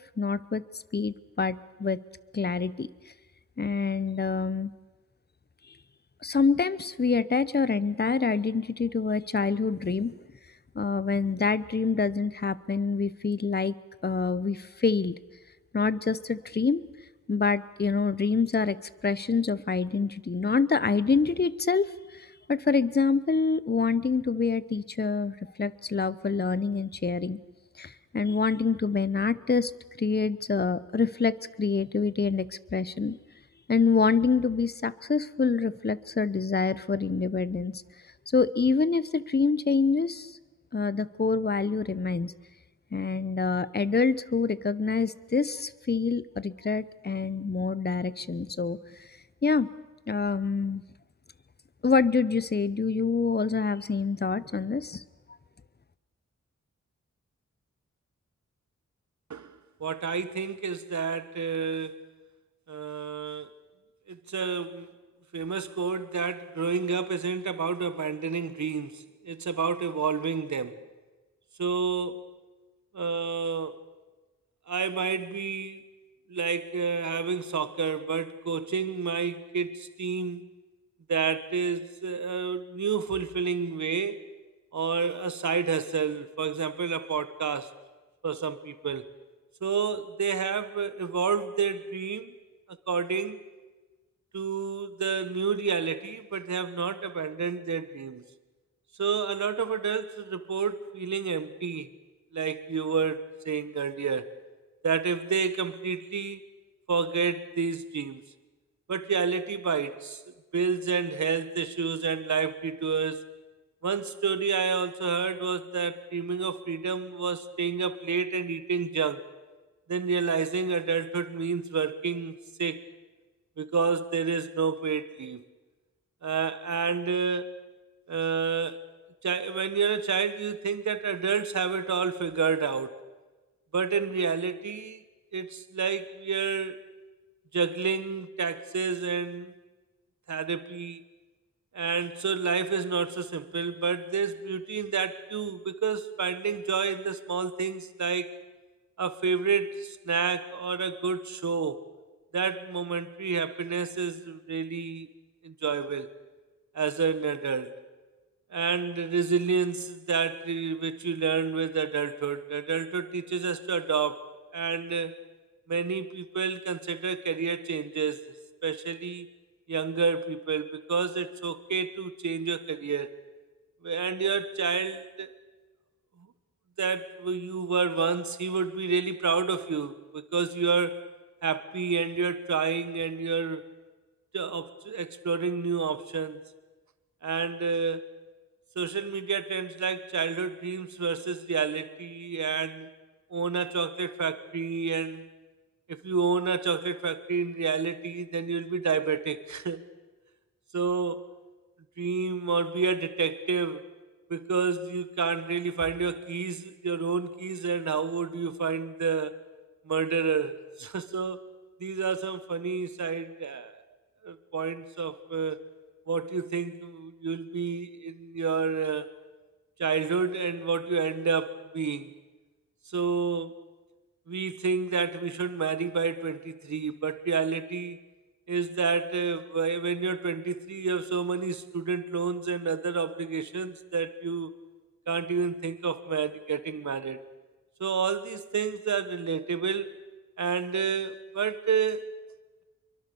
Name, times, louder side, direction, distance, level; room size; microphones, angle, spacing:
voice 1, 0.2-0.6 0.9-2.0 2.3-2.9 3.6-4.7 6.2-10.1 10.7-13.7 14.0-15.1 15.7-16.8 17.3-18.8 19.0-27.4 27.8-29.7 30.0-33.2 33.7-37.8 38.3-40.3 40.7-42.3 42.9-48.8 49.4-49.7 50.1-50.8 51.8-55.0, left 4 dB, 35° left, 0.8 m, -26 dB
voice 2, 59.8-62.0 62.7-63.5 64.1-64.9 65.3-70.8 71.6-72.2 72.9-73.8 74.7-75.8 76.3-80.4 81.1-84.2 84.7-87.7 88.2-89.0 89.6-92.3 92.9-93.4 94.3-98.2 99.0-101.9 102.3-104.3 104.8-106.4 106.9-108.2 108.9-110.2 110.5-113.3 113.8-119.2 119.9-122.8 123.6-125.4 126.2-127.5 128.1-128.8 129.2-133.0 133.7-135.0 135.3-136.8 137.5-139.5 140.3-141.0 141.7-148.3 149.0-151.8 152.3-155.1 155.4-156.1 156.7-157.8 158.5-165.2 165.7-168.2 168.6-169.3 169.7-173.1 173.8-175.3 176.8-181.1 181.4-183.6 184.3-186.4 187.2-188.2 188.8-192.9 193.3-195.3 195.9-199.8 200.7-201.2 202.0-203.8 204.3-209.3 209.9-211.4 211.8-213.8 214.2-215.6 216.1-219.1 219.8-222.1 222.9-223.6 224.3-228.0 228.5-234.5 235.1-237.2 237.8-239.9 240.4-242.2, right 5 dB, 75° right, 1.3 m, -29 dB
26.5 x 23.0 x 6.9 m
wide cardioid pair, 85°, 29 cm